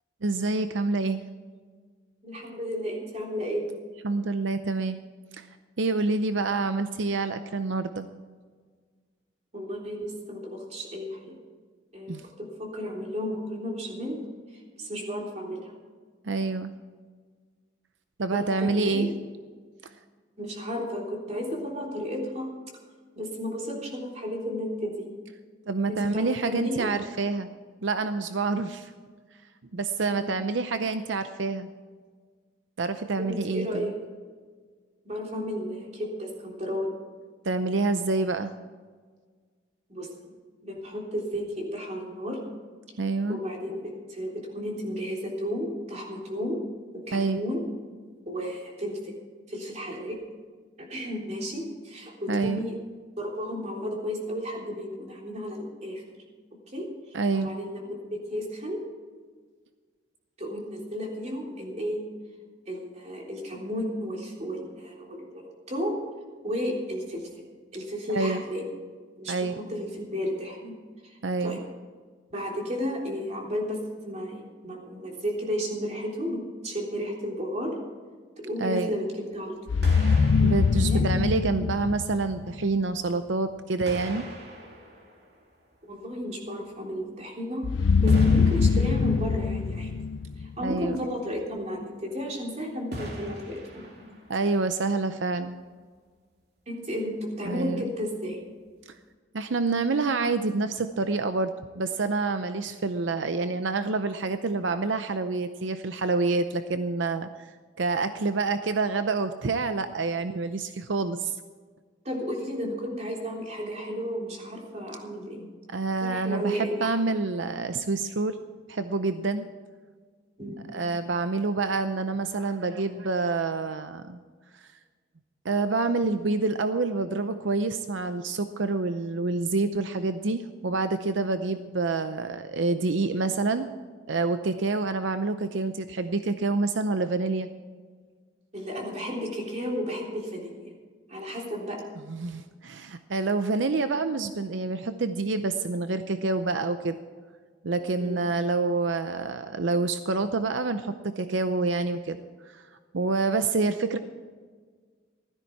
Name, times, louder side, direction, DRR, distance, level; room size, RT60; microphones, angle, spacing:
voice 1, 0.2-1.2 4.0-5.0 5.3-5.5 5.8-8.1 12.1-12.3 16.2-16.7 18.2-19.1 19.8-19.9 25.7-27.5 27.8-28.9 29.7-31.7 32.8-33.9 37.4-38.5 43.0-43.4 47.1-47.4 52.3-52.6 57.1-57.5 68.1-68.4 69.3-69.6 71.2-71.6 78.6-78.9 80.0-84.3 90.6-91.0 94.3-95.6 97.5-97.9 98.9-99.0 99.3-107.5 107.8-111.4 115.7-118.4 118.7-119.5 120.7-124.2 124.5-124.7 125.4-133.7 134.1-137.5 142.1-147.0 147.6-152.7 152.9-154.0, right 3 dB, 85° right, 10 dB, 0.6 m, -27 dB
voice 2, 2.2-3.7 9.5-11.4 11.9-14.2 14.5-15.7 18.3-19.0 20.4-22.5 23.2-25.1 25.9-26.9 30.1-30.4 33.2-33.9 35.1-37.0 39.9-40.3 40.6-42.4 43.3-46.6 46.9-47.6 48.3-49.2 49.5-50.2 50.8-52.7 53.2-56.0 56.7-56.9 57.3-58.8 60.4-62.0 62.7-66.0 66.4-67.5 67.7-68.6 69.2-70.7 71.0-71.2 71.4-71.6 72.3-73.8 74.0-77.7 78.4-79.6 80.8-81.1 85.9-87.6 88.0-89.9 90.4-94.2 96.7-98.4 112.1-115.5 116.0-116.9 120.4-120.8 138.5-140.7 141.1-141.8 148.0-148.2, equal, 35° right, -1 dB, 3.6 m, -33 dB
sound 1, 79.3-79.6 79.8-82.0 82.9-83.0 83.9-86.0 88.1-89.7 92.9-94.5, right 1 dB, 60° right, 2.9 m, -41 dB
sound 2, 79.7-82.7 87.6-90.9, left 5 dB, 80° left, 0.4 m, -23 dB
15.5 x 13.0 x 4.7 m, 1.5 s
head